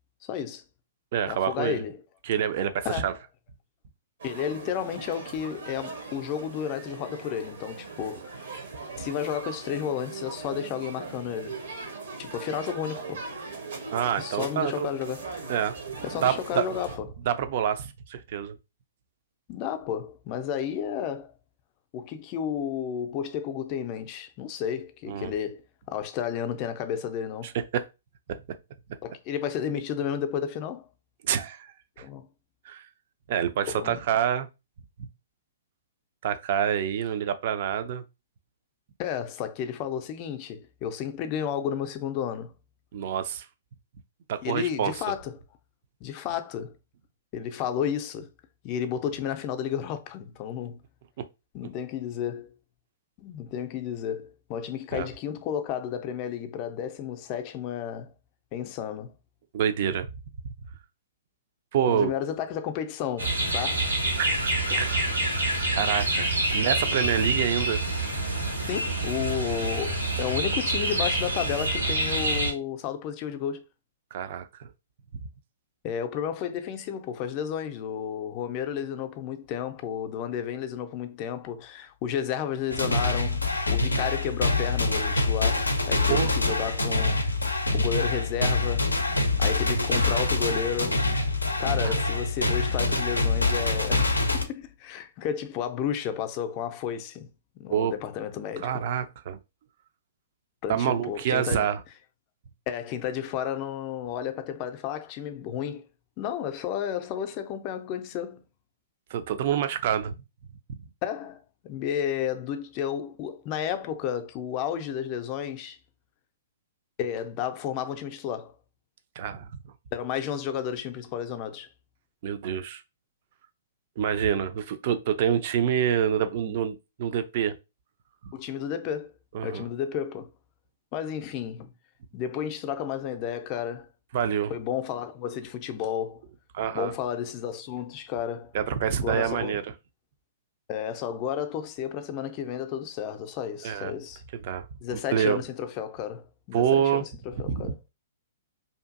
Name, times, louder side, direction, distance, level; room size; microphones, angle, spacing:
voice 1, 0.2-0.6 1.3-2.0 2.8-3.2 4.2-8.4 9.0-11.6 12.2-13.2 14.2-15.3 16.0-17.1 19.5-21.3 21.9-27.5 29.0-30.9 32.0-32.3 33.7-34.0 39.0-42.5 44.4-45.4 46.0-46.8 47.3-48.3 48.6-50.8 51.5-52.5 53.2-58.1 58.5-59.1 61.8-63.9 68.7-73.6 75.8-87.3 87.7-88.9 89.4-91.0 91.6-98.8 100.6-101.7 102.7-105.9 106.2-108.5 111.0-115.8 117.0-118.5 119.9-121.7 128.3-129.1 129.4-130.3 130.9-131.7 132.1-133.9 134.5-136.2 136.7-138.5 139.0-139.6 140.7-144.2 144.8-147.7, left 9 dB, 35° left, 0.4 m, -32 dB
voice 2, 1.1-1.8 2.2-3.1 8.1-8.2 13.9-14.9 15.5-16.7 17.3-18.6 25.1-25.3 27.4-27.8 28.3-28.4 31.2-31.7 32.0-32.1 32.7-32.9 33.3-34.5 35.0-35.1 36.2-38.0 42.9-43.5 44.3-44.9 51.2-51.3 54.9-55.1 59.5-60.1 61.7-62.1 64.2-64.3 64.7-65.3 65.7-67.8 74.1-74.7 86.1-86.4 89.9-90.1 91.8-91.9 97.7-97.9 98.6-99.4 100.7-101.8 109.1-110.1 119.2-119.5 122.2-122.8 124.0-127.6 128.2-128.3 129.3-129.7 134.1-134.5 136.5-136.9 138.5-139.7 143.6-143.9 144.3-144.7 144.9-145.4 146.5-147.0 147.4-147.7, right 9 dB, 50° right, 0.4 m, -27 dB
sound 1, 4.2-17.0, right 4 dB, 70° right, 0.8 m, -40 dB
sound 2, 63.2-72.5, right 1 dB, 85° right, 1.5 m, -27 dB
sound 3, 82.7-94.4, left 2 dB, 90° left, 0.4 m, -25 dB
2.6 x 2.5 x 2.4 m
figure-of-eight pair, 120°, 0 cm